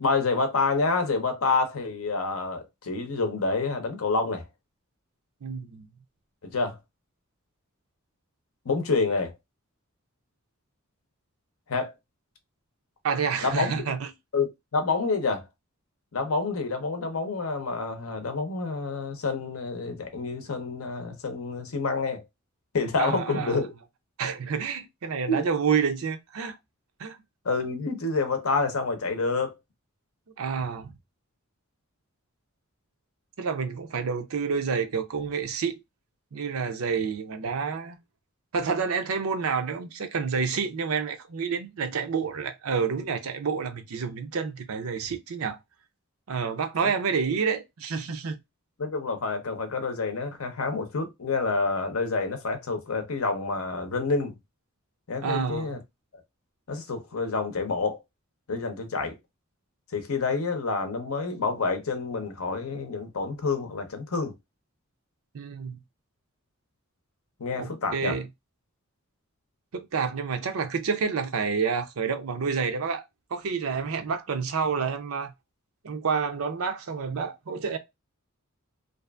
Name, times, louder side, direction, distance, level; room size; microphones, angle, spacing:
voice 1, 0.0-4.5 6.4-6.8 8.6-9.3 11.7-11.9 13.4-13.9 14.3-15.4 16.1-22.2 22.7-23.7 25.3-25.4 27.4-29.5 48.8-54.3 55.1-55.8 56.7-58.0 58.5-59.2 59.9-64.3 67.4-68.2, left 3 dB, 75° left, 0.7 m, -28 dB
voice 2, 5.4-5.9 13.0-14.1 23.0-23.6 24.2-26.6 27.0-27.2 30.4-30.9 33.4-35.8 36.3-38.0 38.5-45.6 46.3-48.4 55.2-55.8 65.3-65.8 67.5-68.3 69.7-73.0 73.3-75.3 75.8-77.8, right 5 dB, 80° right, 0.5 m, -29 dB
2.7 x 2.4 x 2.3 m
head